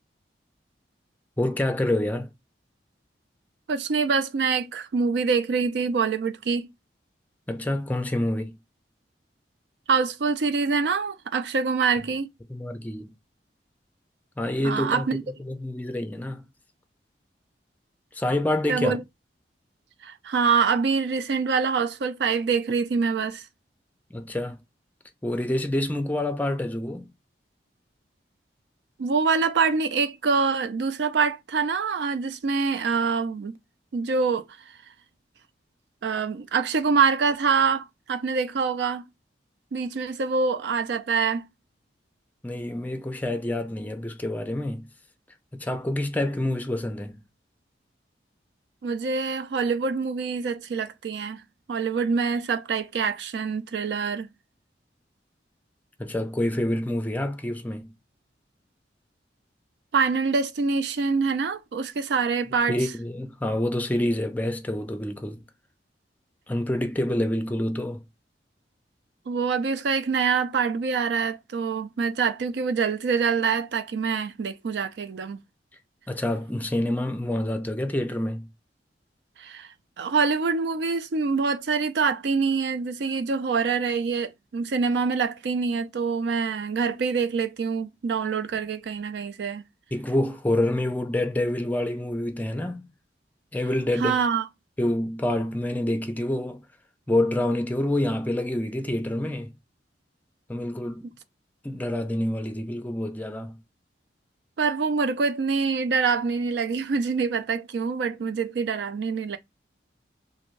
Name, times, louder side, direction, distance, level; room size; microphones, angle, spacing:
voice 1, 1.4-2.3 7.5-8.6 12.5-13.1 14.4-15.1 15.4-16.5 18.1-19.0 24.1-24.6 25.2-27.1 42.4-44.9 45.5-47.1 56.0-57.9 62.7-65.4 66.5-68.0 76.1-78.5 89.9-92.9 93.5-94.2 94.8-96.6 97.1-99.5 100.5-101.1 101.6-103.6, left 1 dB, 10° left, 0.4 m, -27 dB
voice 2, 3.7-6.7 9.9-12.3 14.6-15.2 18.7-19.0 20.0-23.4 29.0-33.6 33.9-34.4 36.0-39.0 39.7-41.5 48.8-51.4 51.7-54.3 59.9-62.8 69.3-75.4 79.4-79.7 80.0-89.6 94.0-94.4 104.6-109.4, right 5 dB, 70° right, 0.4 m, -25 dB
2.6 x 2.5 x 3.1 m
head